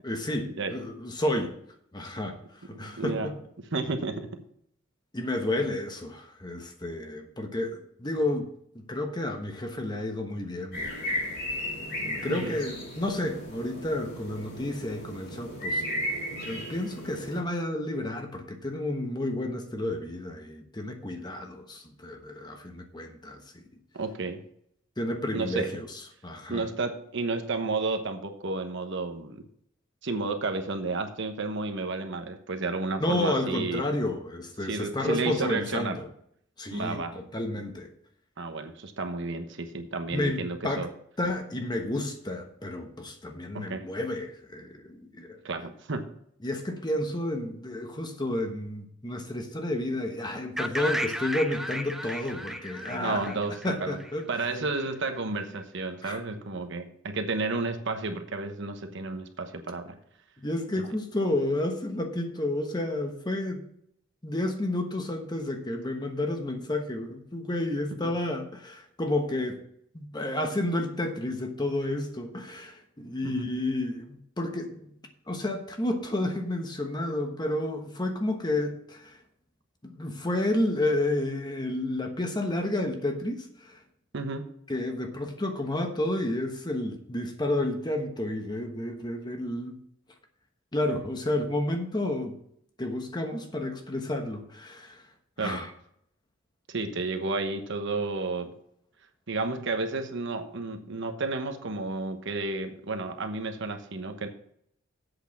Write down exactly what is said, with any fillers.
Eh, sí, Ya, eh, soy. Ajá. ya. Y me duele eso, este, porque digo, creo que a mi jefe le ha ido muy bien y creo que, no sé, ahorita con la noticia y con el shock, pues eh, pienso que sí la va a librar porque tiene un muy buen estilo de vida y tiene cuidados, de- de- a fin de cuentas, y Ok. tiene No sé. privilegios. No Ajá. está, y no está en modo tampoco en modo, mm, sin modo cabezón de, ah, estoy enfermo y me vale madre. Pues de alguna forma No, al sí, contrario, este, sí, se está sí le hizo reaccionar. responsabilizando. Va, Sí, va. totalmente. Ah, bueno, eso está muy bien. Sí, sí, también Me entiendo que eso. impacta y me gusta, pero pues también me Ok, mueve. claro. eh, y, y es que pienso en, de- justo en nuestra historia de vida. Y, ay, perdón, te estoy vomitando todo porque... No, ah. dos, sácalo. Para eso es esta conversación, ¿sabes? Es como que hay que tener un espacio porque a veces no se tiene un espacio para hablar. Y es que Sí, sí. justo hace ratito, o sea, fue diez minutos antes de que me mandaras mensaje, güey, estaba como que eh, haciendo el Tetris de todo esto. Y porque, o sea, tengo todo ahí mencionado, pero fue como que fue el, eh, la pieza larga del Tetris Ujú. que de pronto acomoda todo y es el disparo del llanto y de, de- de- del... Claro, o sea, el momento que buscamos para expresarlo. Claro. Sí, te llegó ahí todo. Digamos que a veces no, mm, no tenemos como que, bueno, a mí me suena así, ¿no? Que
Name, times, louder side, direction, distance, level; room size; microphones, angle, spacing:
voice 1, 0.0-1.6 1.9-3.3 5.1-8.5 8.7-10.9 12.0-15.8 16.5-23.6 25.0-26.7 33.0-36.1 36.6-37.9 40.1-40.9 41.2-45.4 46.4-54.5 56.0-56.2 60.4-63.7 64.2-69.6 69.9-74.9 75.3-79.2 79.8-83.8 84.7-89.8 90.7-92.4 92.8-95.1 95.4-95.7, left 1 dB, 20° left, 1.2 m, -31 dB
voice 2, 3.0-3.3 3.7-4.3 12.3-12.5 23.9-24.4 25.3-25.7 26.5-29.4 30.0-33.8 34.7-36.0 36.7-37.1 38.4-40.9 43.5-43.9 45.4-46.1 53.0-53.5 53.8-54.0 54.3-60.0 68.0-68.1 73.2-73.5 84.1-84.5 95.4-95.6 96.7-98.5 99.3-104.3, right 3 dB, 65° right, 1.1 m, -31 dB
sound 1, 10.7-17.4, equal, 55° left, 5.0 m, -35 dB
sound 2, 50.6-54.4, equal, ahead, 0.6 m, -34 dB
8.0 x 6.4 x 7.2 m
head